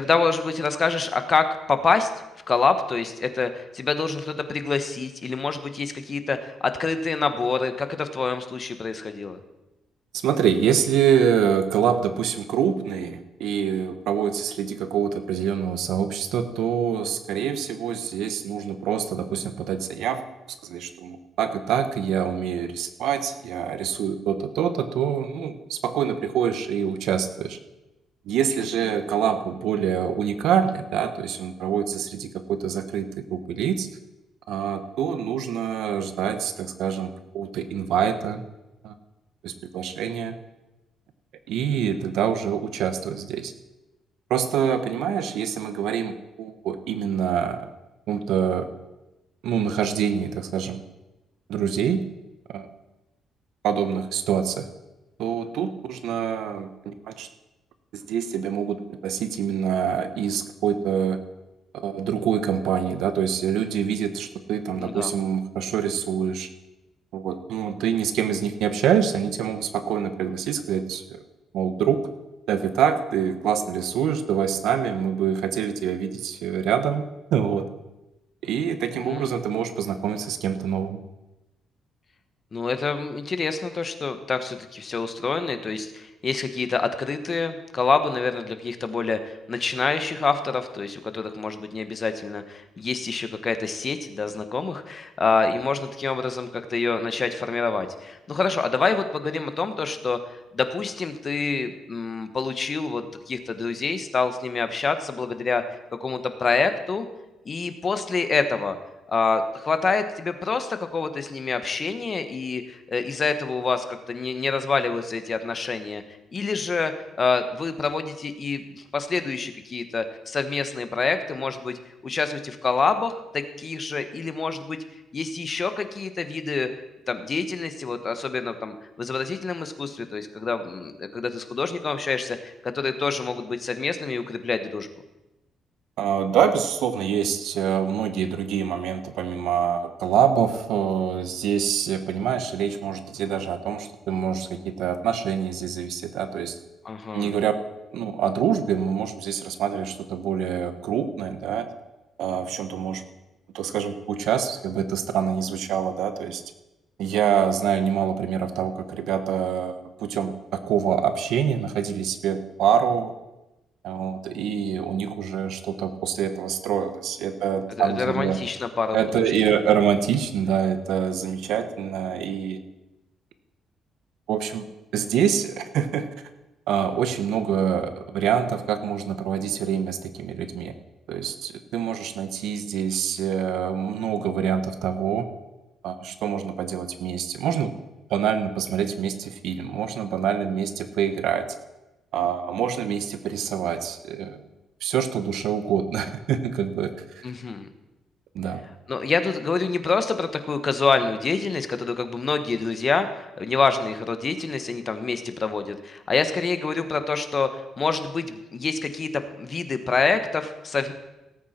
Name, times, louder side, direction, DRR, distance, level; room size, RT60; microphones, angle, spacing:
voice 1, 0.0-2.1 2.5-9.4 64.8-65.1 79.0-79.3 82.5-105.6 106.0-107.1 107.4-108.8 109.1-116.0 116.3-124.8 125.1-126.7 127.1-134.9 146.8-147.3 167.8-169.3 197.2-197.7 198.9-210.9, left 4 dB, 40° left, 9 dB, 1.2 m, -26 dB
voice 2, 10.1-27.6 28.3-33.9 34.5-38.4 38.8-38.9 39.4-40.4 41.5-43.5 44.3-47.7 48.1-48.7 49.4-50.8 51.5-52.0 52.5-52.7 53.6-54.7 55.2-57.3 57.9-61.2 61.7-66.5 67.1-71.2 71.5-72.1 72.5-77.7 78.4-81.0 136.0-146.6 147.1-147.5 147.9-151.7 152.2-153.0 153.5-156.4 157.0-163.1 163.8-168.4 168.9-172.6 174.3-174.6 174.9-176.1 176.7-180.7 181.1-185.3 185.8-187.8 188.1-191.5 192.1-194.4 194.8-197.3 198.3-198.6, right 8 dB, 85° right, 10 dB, 1.0 m, -25 dB
18.0 x 8.5 x 4.4 m, 1.0 s
cardioid pair, 90°, 0 cm